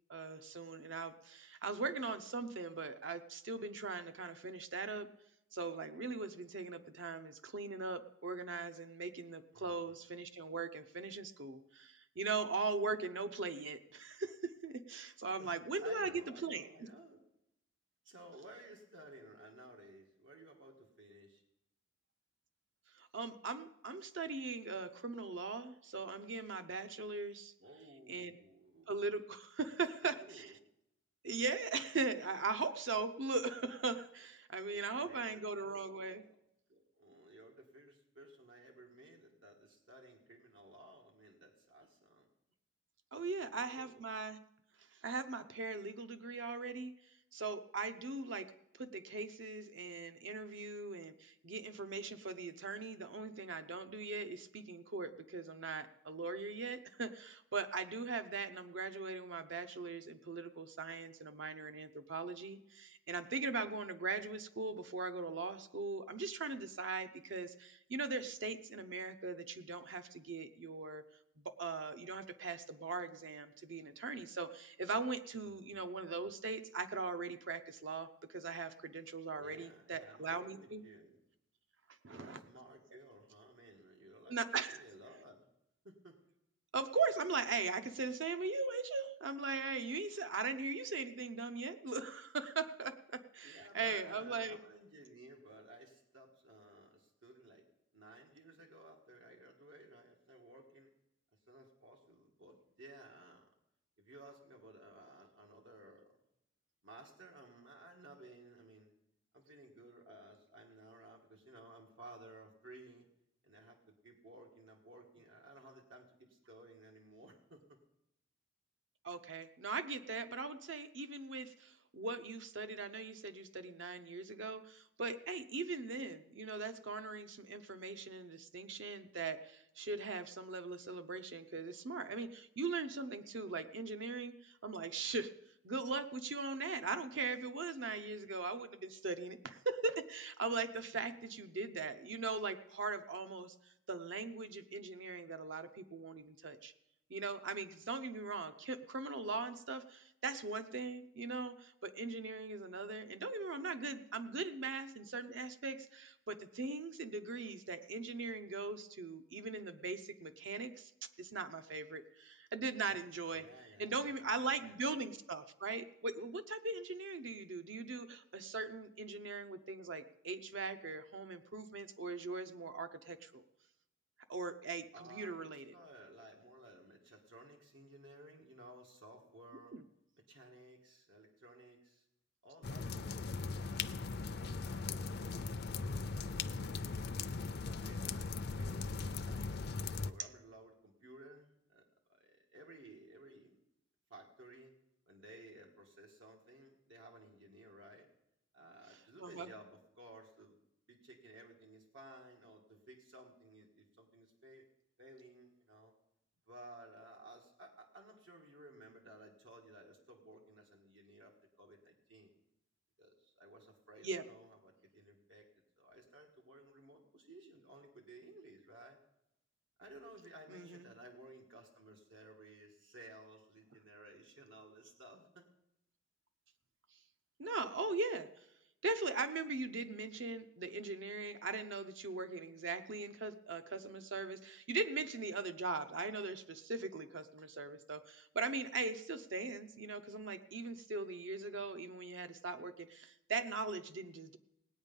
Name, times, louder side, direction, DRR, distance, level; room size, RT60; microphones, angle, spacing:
voice 1, 0.1-5.1 5.5-16.1 16.4-16.7 22.9-27.5 28.1-28.4 28.9-30.5 31.2-36.2 43.1-44.4 45.0-46.9 47.3-48.5 48.8-71.0 71.4-80.8 82.0-82.4 84.3-84.8 86.7-94.6 119.0-135.3 135.6-143.5 143.9-146.7 147.1-160.9 161.2-163.4 163.8-173.5 174.3-175.7 179.7-179.8 199.2-199.5 214.0-214.2 220.5-220.9 227.4-228.4 228.8-244.4, right 4 dB, 70° right, 10 dB, 0.8 m, -40 dB
voice 2, 9.5-9.9 15.4-15.5 15.8-17.3 18.0-21.4 27.6-28.9 30.0-30.6 34.7-36.3 36.7-42.3 43.1-44.1 79.4-81.2 82.1-84.4 84.7-85.5 85.8-86.2 93.4-97.6 97.9-100.9 101.5-103.5 104.0-106.2 106.8-108.9 109.3-113.1 113.4-117.8 140.9-141.0 163.3-164.9 174.9-179.8 180.3-182.0 182.4-183.8 184.3-187.2 187.6-189.5 190.0-191.8 192.1-193.6 194.1-194.7 195.1-198.1 198.5-200.5 200.9-204.7 205.0-205.9 206.5-212.3 213.0-215.4 215.8-219.0 219.8-225.5, right 1 dB, 90° right, 0 dB, 1.8 m, -57 dB
sound 1, 182.6-190.1, left 4 dB, 55° left, 0.5 m, -39 dB
18.0 x 9.0 x 5.4 m, 0.81 s
head